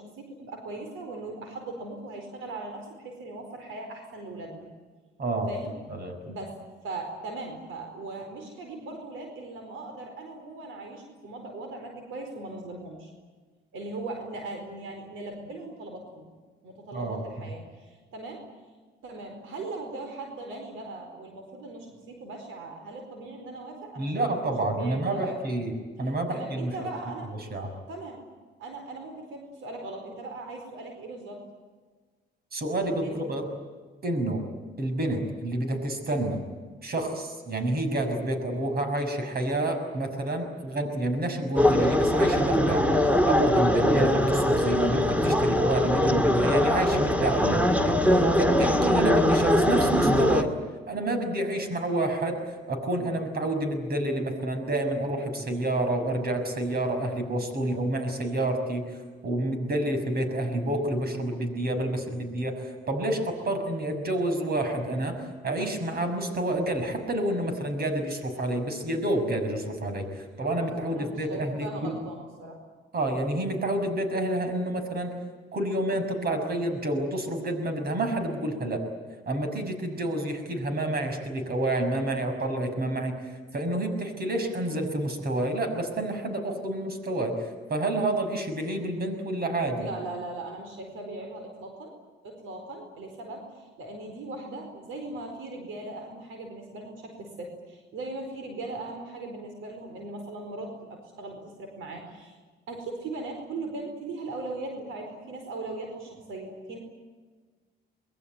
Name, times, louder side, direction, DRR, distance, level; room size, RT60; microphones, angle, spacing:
voice 1, 0.0-4.7 5.5-5.7 6.2-13.1 13.7-16.3 16.6-18.5 19.0-25.4 26.3-27.3 27.9-28.3 28.6-31.4 33.0-33.2 70.7-72.6 89.8-91.9 92.2-102.4 102.7-106.8, right 2 dB, 85° right, 4 dB, 4.6 m, -39 dB
voice 2, 5.2-5.5 5.9-6.1 16.9-17.2 24.0-26.8 27.5-27.7 32.5-33.5 34.0-34.4 34.8-36.4 36.8-43.0 43.3-50.5 50.9-59.0 59.2-72.0 72.9-75.2 75.5-78.8 79.3-89.9, right 1 dB, 50° right, 7 dB, 6.2 m, -29 dB
sound 1, 41.6-50.4, left 1 dB, 5° right, 2.1 m, -22 dB
24.0 x 21.5 x 9.4 m, 1.4 s
cardioid pair, 90°, 20 cm